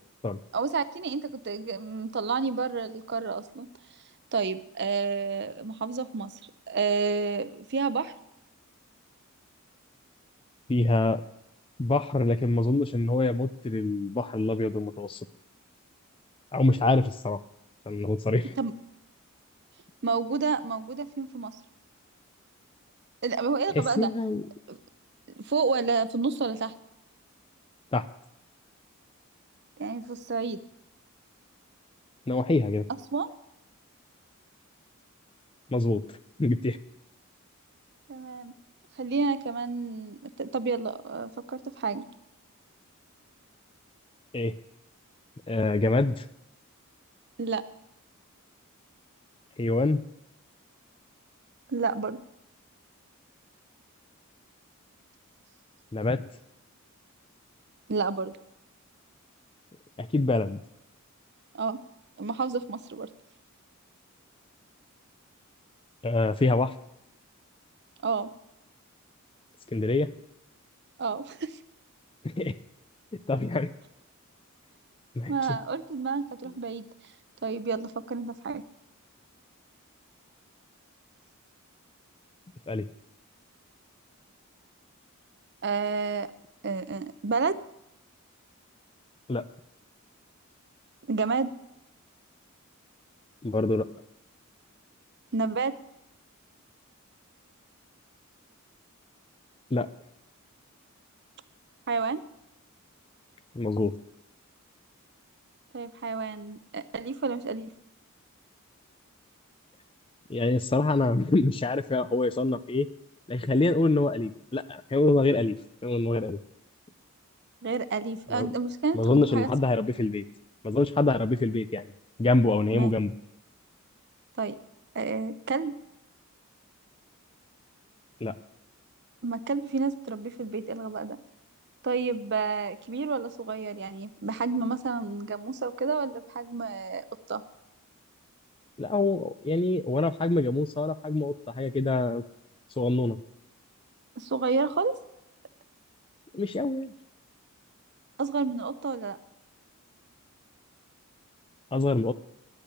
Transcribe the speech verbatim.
طب او ساعدتني، انت كنت ج- مطلعني بره القارة اصلا. طيب، آه محافظة في مصر، آه فيها بحر. فيها بحر، لكن ما اظنش ان هو يمت للبحر الابيض المتوسط، او مش عارف الصراحه عشان نكون صريح. طب موجودة موجودة فين في مصر؟ لا، هو ايه الغباء ده؟ تحسيها فوق ولا في النص ولا تحت؟ تحت. يعني في الصعيد؟ نواحيها كده. أسوان. مظبوط جبتيها. تمام. خلينا كمان. ط- طب يلا، آه، فكرت في حاجة. ايه؟ آه جماد. لا. حيوان. لا برضه. نبات. لا برضه. اكيد بلد. اه، محافظة في مصر برضه. آه فيها بحر. اه. اسكندريه. اه. طب يعني ماشي. ما قلت دماغك هتروح بعيد. طيب يلا، فكر انت في حاجة. اسالي. آه آه آه، بلد. لا. جماد. برضه لا. نبات. لا. حيوان. مظبوط. طيب حيوان، آه، أليف ولا مش أليف؟ يعني الصراحه انا مش عارف هو يصنف ايه، لكن خلينا نقول ان هو اليف. لا، خلينا نقول انه غير اليف، خلينا نقول انه غير اليف. غير أليف. آه، ما ده المشكلة ما انت اظنش مختار ان حاجات حد صعبة. هيربيه في البيت، ما اظنش حد هيربيه في البيت يعني جنبه او نايمه ماشي. جنبه. طيب، آه كلب. لا. ما الكلب في ناس بتربيه في البيت، ايه الغباء ده؟ طيب، آه كبير ولا صغير؟ يعني بحجم مثلا جاموسة وكده ولا بحجم آه، قطة؟ لا هو يعني ولا في حجم جاموسه ولا في حجم قطه، حاجه كده صغنونه. صغيرة خالص. مش قوي. أصغر من القطة ولا لأ؟ اصغر من القطه.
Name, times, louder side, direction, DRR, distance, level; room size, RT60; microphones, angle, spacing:
voice 1, 0.5-3.7 4.3-6.3 6.7-8.1 18.6-18.7 20.0-21.5 23.2-24.1 24.7-24.8 25.4-26.7 29.8-30.6 33.1-33.3 38.1-38.5 39.0-42.1 47.4-47.6 51.7-52.2 57.9-58.3 61.5-61.8 62.2-63.1 68.0-68.3 71.0-71.5 75.3-76.9 77.4-78.6 85.6-86.3 86.6-87.6 91.1-91.5 95.3-95.7 101.9-102.2 105.7-107.7 117.6-119.5 122.7-122.9 124.4-124.5 124.9-125.7 129.2-131.2 131.8-137.4 144.2-144.9 148.2-149.2, right 4 dB, 50° right, 14 dB, 0.6 m, -30 dB
voice 2, 10.7-11.2 11.8-15.3 16.5-17.4 17.9-18.5 23.7-24.4 27.9-28.0 32.3-32.8 35.7-36.8 44.3-44.5 45.5-46.2 49.6-50.0 55.9-56.2 60.0-60.6 66.0-66.8 69.7-70.1 72.2-72.5 73.3-73.7 75.2-75.6 82.7-82.9 89.3-89.4 93.4-93.8 99.7-99.9 103.5-103.9 110.3-112.9 113.3-115.6 115.8-116.4 118.3-118.5 118.9-120.2 120.6-121.8 122.2-123.1 128.2-128.3 138.8-142.2 142.8-143.2 146.3-146.9 151.7-152.1, left 2 dB, 25° left, 14 dB, 0.4 m, -25 dB
10.5 x 8.4 x 8.8 m, 0.83 s
head